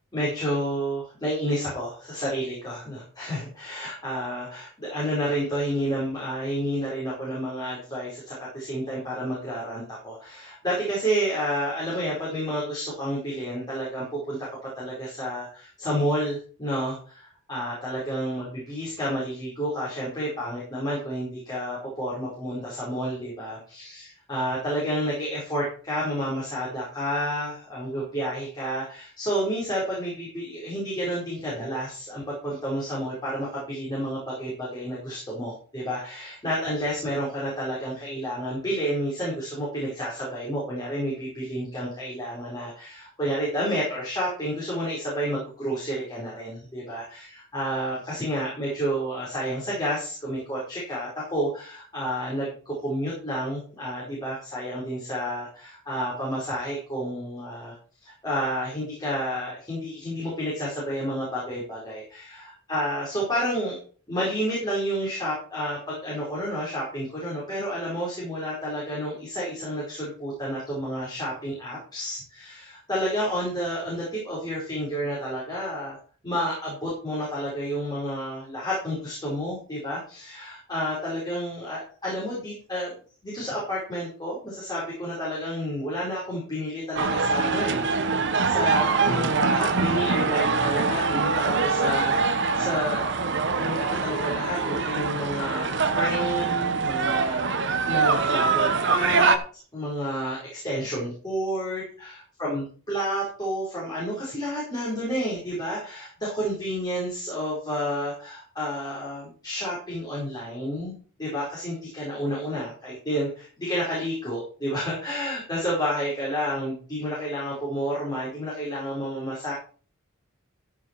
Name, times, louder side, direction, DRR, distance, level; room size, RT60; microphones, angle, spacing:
voice 1, 0.1-57.7 58.0-63.8 64.1-76.0 76.2-82.9 83.2-97.4 97.9-110.9 111.2-119.5, equal, 20° left, -6 dB, 4.9 m, -30 dB
sound 1, 87.0-99.4, right 4 dB, 60° right, 1.1 m, -24 dB
14.5 x 6.2 x 4.7 m, 0.42 s
head